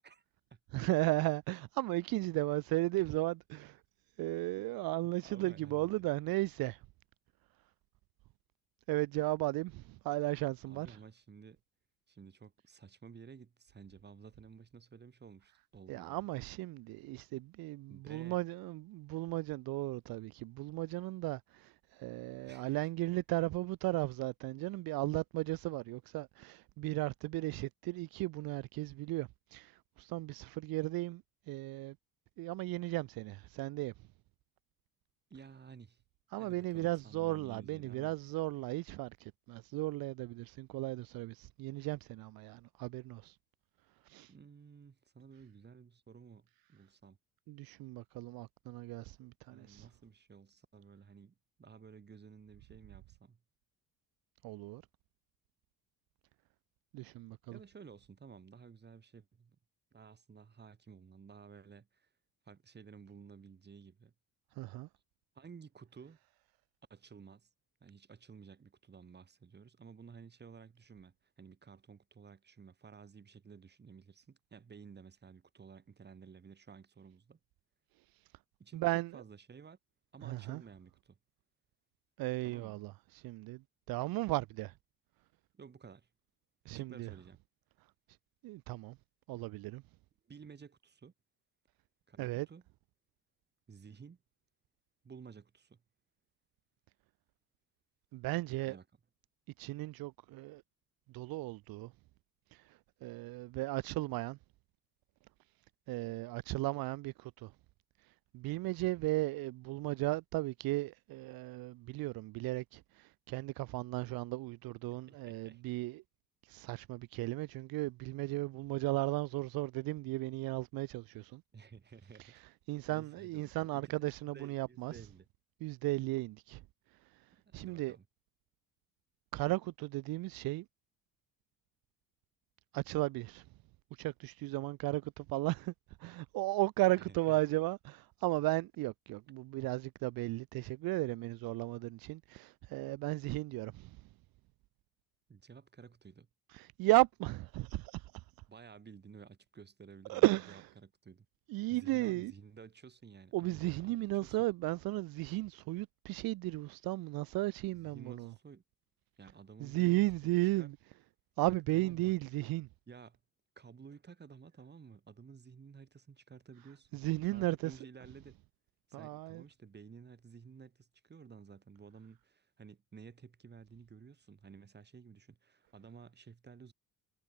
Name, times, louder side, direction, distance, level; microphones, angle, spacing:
voice 1, 0.7-3.8 4.2-6.8 8.9-11.0 15.9-31.9 32.4-33.9 36.3-43.3 44.1-44.3 47.5-49.9 54.4-54.8 56.9-57.6 64.6-64.9 78.7-79.2 80.2-80.6 82.2-83.6 83.9-84.7 86.7-87.1 88.4-89.0 89.3-89.8 92.2-92.5 98.1-98.8 99.6-100.6 101.1-101.9 102.5-104.4 105.9-107.5 108.3-116.0 116.5-121.4 122.2-122.3 122.7-124.9 125.6-126.6 127.5-128.0 129.3-130.7 132.7-133.4 134.0-135.7 136.0-144.0 146.5-148.1 150.1-150.7 151.5-152.3 153.3-158.3 159.6-160.8 161.4-162.7 166.9-167.7 168.9-169.4, right 19 dB, 80° right, 0.7 m, -35 dB
voice 2, 5.2-6.1 10.7-11.6 12.1-16.3 17.9-18.4 22.5-22.9 35.3-36.0 36.4-38.1 44.3-47.2 49.5-53.4 57.5-59.6 59.9-62.1 62.5-64.1 65.4-66.2 66.9-67.5 67.8-77.4 78.6-79.8 80.1-81.2 82.4-82.8 85.5-86.1 86.7-87.4 90.3-91.1 92.1-92.6 93.7-94.2 95.0-95.8 98.7-98.8 114.9-115.8 121.5-122.3 122.9-125.3 127.5-128.0 137.1-137.2 145.3-146.3 148.5-151.3 151.7-154.4 157.7-158.6 159.2-160.1 160.5-160.7 161.4-162.1 162.9-163.2 163.6-167.0 167.3-168.4 168.9-176.7, right 6 dB, 30° right, 3.5 m, -54 dB
cardioid pair, 145°, 35 cm